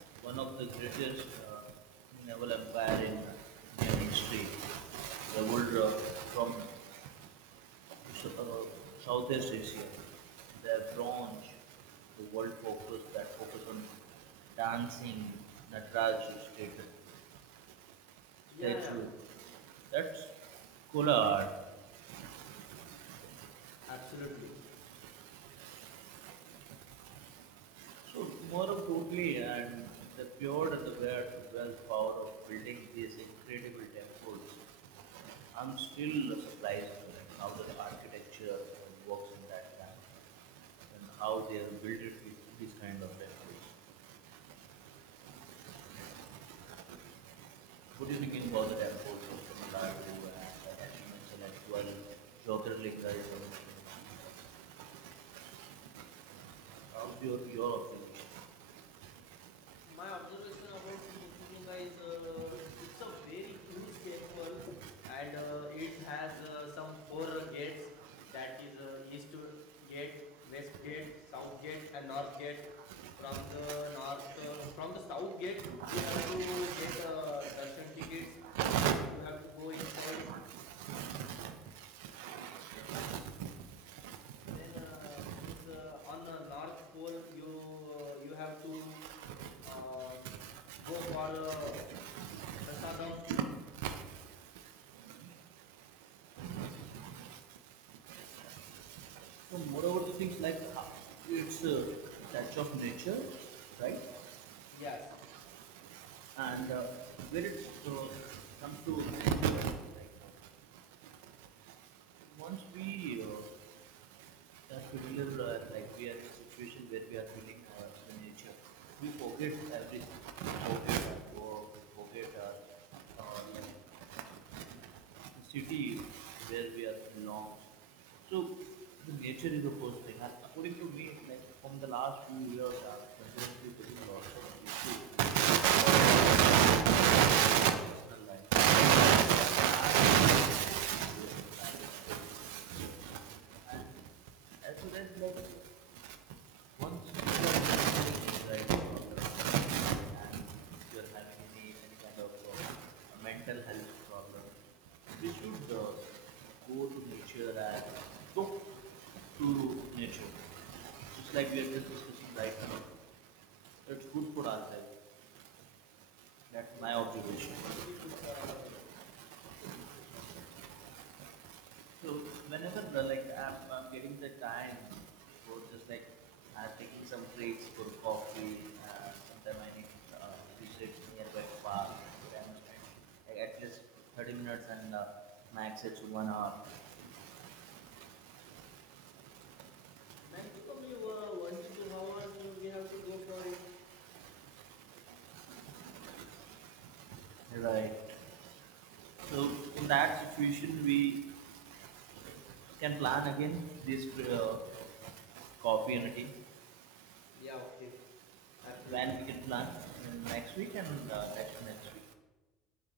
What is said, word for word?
one of the greatest uh, naval empire in Indian history, ruled uh, from S- uh, Southeast Asia. Their bronze, the world focus that focus on dancing, Nataraj statue, Yeah, yeah, statue. That's cool art. absolutely. So tomorrow totally and the pure and the wealth, wealth power of building these incredible temples. I'm still surprised like how the architecture works in that time and how they have built it with these kind of temples. What do you think about the temples of Tamil Nadu and uh, as you mentioned like twelve Jyotirlinga is also. How's your your observation? My observation about Jyotirlinga is uh, it's a very huge temple and uh, it has uh, some four gates, that is uh, east gate, west gate, south gate and north gate. From the north, uh, from the south gate, you have to get uh, darshan tickets. You have to go inside. Then uh, this, uh, on the north pole, you uh, you have to uh, go for uh, prasadam. So moreover the things like ho- it's a touch of nature, right? Yes, And uh, when it's uh, come to like once we uh, are familiar, uh, like we are in a situation where we are feeling uh, the nature, we forget everything. We forget our work, we forget our uh, like the city where we are belongs. So the nature is the first thing. And according to me, like from the last few years, I'm continuously getting lots of issues personal life. And as soon as like once you are doing right and if you are having any any kind of uh, mental health problem, we should uh, go to nature and look to nature. Just like we are just discussing right now. It's good for our health. That's my observation. we should. Uh, So whenever uh, like I'm, I'm getting the time for just like uh, taking some breaks for coffee, uh, sometimes I need uh, to sit nearby park where I'm spending like at least thirty minutes and uh, max it's one hour. maximum you uh, one to two hours uh, we have to go for it. Right. So in that situation we can plan again this uh, coffee and a tea. Yeah, okay. When we Absolutely. can plan uh, next week and uh, next next week.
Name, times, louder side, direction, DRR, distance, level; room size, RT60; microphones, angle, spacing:
voice 1, 0.2-1.6 2.2-3.3 3.8-6.7 8.1-8.7 9.1-9.9 10.6-11.4 12.2-13.2 13.5-13.9 14.6-15.4 15.7-16.7 18.6-19.1 19.9-20.0 20.9-21.5 22.1-22.2 28.1-29.9 30.4-31.2 31.5-33.1 33.5-34.4 35.5-36.4 36.6-36.9 37.4-38.0 38.4-38.6 39.1-39.2 39.5-39.6 41.2-42.1 42.8-43.1 46.0-46.1 48.0-52.0 52.5-53.5 53.9-54.0 56.9-58.2 73.3-73.4 73.7-73.8 75.6-77.1 77.4-77.5 78.5-79.0 79.7-80.4 80.8-81.5 82.2-83.5 84.5-84.6 85.2-85.3 89.4-89.5 90.9-91.2 91.7-93.0 93.3-93.4 93.8-93.9 96.4-96.7 97.0-97.1 99.5-100.8 101.2-101.9 102.2-103.3 103.8-104.0 106.4-106.9 107.3-107.5 107.8-109.7 112.4-113.4 114.7-116.1 116.6-117.2 117.7-118.3 119.0-120.0 120.4-121.6 122.1-122.5 123.2-123.7 124.1-124.2 124.5-124.6 125.5-127.5 128.3-128.4 129.1-130.3 130.6-131.4 131.7-133.0 133.4-133.5 133.9-137.8 138.2-143.2 143.7-143.8 144.6-145.3 146.8-150.4 150.9-151.2 151.6-151.7 152.2-152.8 153.2-153.8 154.1-154.2 155.1-155.9 156.7-158.1 158.4-158.5 159.4-160.5 160.7-160.8 161.1-162.8 163.9-164.8 166.5-167.8 168.1-168.5 169.6-169.8 170.1-170.3 172.0-172.2 172.5-174.7 175.5-175.6 175.9-176.0 176.6-179.1 179.5-179.7 180.2-180.4 180.6-180.9 181.3-181.9 182.3-182.4 183.3-183.7 184.2-185.0 185.5-186.5 197.5-197.9 199.2-201.2 202.2-202.3 202.8-204.6 205.6-206.3 208.9-211.7, right 8 dB, 75° right, 9 dB, 0.3 m, -34 dB
voice 2, 18.5-19.0 23.9-24.6 59.8-64.8 65.1-67.9 68.3-69.5 69.8-70.1 70.4-72.6 73.2-75.6 75.9-78.3 78.8-80.2 84.5-89.0 89.6-90.3 90.8-91.8 92.6-93.2 104.7-105.2 166.7-168.8 190.2-193.6 193.9-194.0 207.3-207.9 208.6-209.2, left 3 dB, 70° left, 4 dB, 0.6 m, -44 dB
4.1 x 3.5 x 3.6 m, 1.1 s
hypercardioid pair, 65°, 0 cm